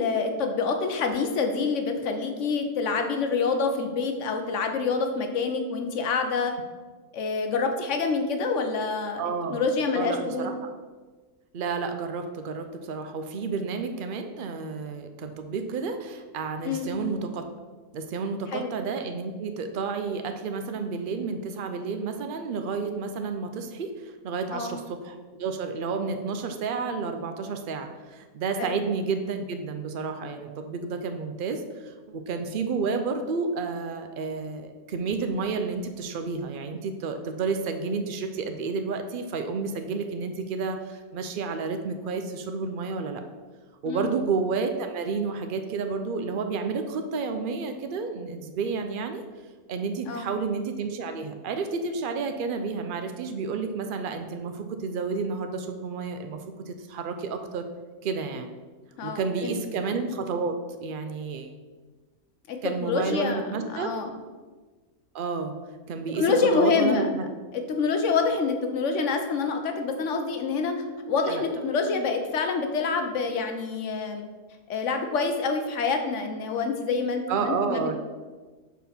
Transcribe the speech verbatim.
التطبيقات الحديثة دي اللي بتخلّيكِ تلعبي الرياضة في البيت أو تلعبي رياضة في مكانِك وأنتِ قاعدة، آآ جرّبتِ حاجة من كده والّا آه، التكنولوجيا ما لهاش جرّب وجود؟ بصراحة لا، لأ، جرّبت، جرّبت بصراحة، وفي برنامج كمان كان تطبيق كده عن الصيام إمم. المتقطع، الصيام حلو. المتقطع ده إن أنتِ تقطعي أكل مثلًا بالليل من تسعة بالليل مثلًا لغاية مثلًا ما تصحي لغاية عشرة آه. الصبح، حداشر اللي هو من اتناشر ساعة لأربعتاشر ساعة، ده حلو. ساعدني جدًا، جدًا بصراحة يعني التطبيق ده كان ممتاز، وكان في جواه برضه آآ آآ كمية المَيّة اللي أنتِ بتشربيها، يعني أنتِ ت تفضلي تسجّلي أنتِ شربتِ قد إيه دلوقتي، فيقوم مسجّل لِك إن أنتِ كده ماشية على رتم كويس في شرب المَيّة والّا لأ، وبرضه إمم. جواه تمارين وحاجات كده برضه اللي هو بيعمل لِك خطة يومية كده نسبيًا يعني، إن أنتِ تحاولي آه. إن أنتِ تمشي عليها، عرفتِ تمشي عليها كان بها، ما عرفتيش بيقول لِك مثلًا لأ أنتِ المفروض كنتِ تزوّدي النهارده شرب مَيّة، المفروض كنتِ تتحركي أكتر، كده يعني، وكان آه، بيقيس فهمتِك. كمان الخطوات، يعني كان موبايل وأنا التكنولوجيا باتمشى آه. آه، كان بيقيس التكنولوجيا الخطوات وأنا مهمة، باتمشى. التكنولوجيا واضح إن التكنولوجيا أنا آسفة إن أنا قاطعتِك، بس أنا قصدي إن هنا لا، واضح إن لأ. التكنولوجيا بقت فعلًا بتلعب يعني آآ لعب كويس أوي في حياتنا، إن هو أنتِ زي ما أنتِ ما أنتِ ما آه، بت آه.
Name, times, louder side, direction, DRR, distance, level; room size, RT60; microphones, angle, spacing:
voice 1, 0.0-6.5 7.1-10.5 16.6-16.9 18.5-18.7 24.5-24.8 28.6-28.7 43.8-44.1 50.1-50.3 59.0-59.5 62.5-64.2 66.1-67.0 67.5-70.7 71.1-74.2 74.7-78.0, left 4 dB, 60° left, 5 dB, 1.0 m, -27 dB
voice 2, 9.2-9.6 9.9-10.7 11.5-17.4 17.9-43.2 43.8-49.2 49.7-57.6 58.0-58.5 59.0-60.5 60.8-61.5 62.6-63.9 65.1-65.5 65.9-67.2 71.2-71.4 77.3-78.0, right 4 dB, 70° right, 7 dB, 0.4 m, -31 dB
5.5 x 4.4 x 5.7 m, 1.3 s
omnidirectional pair, 1.6 m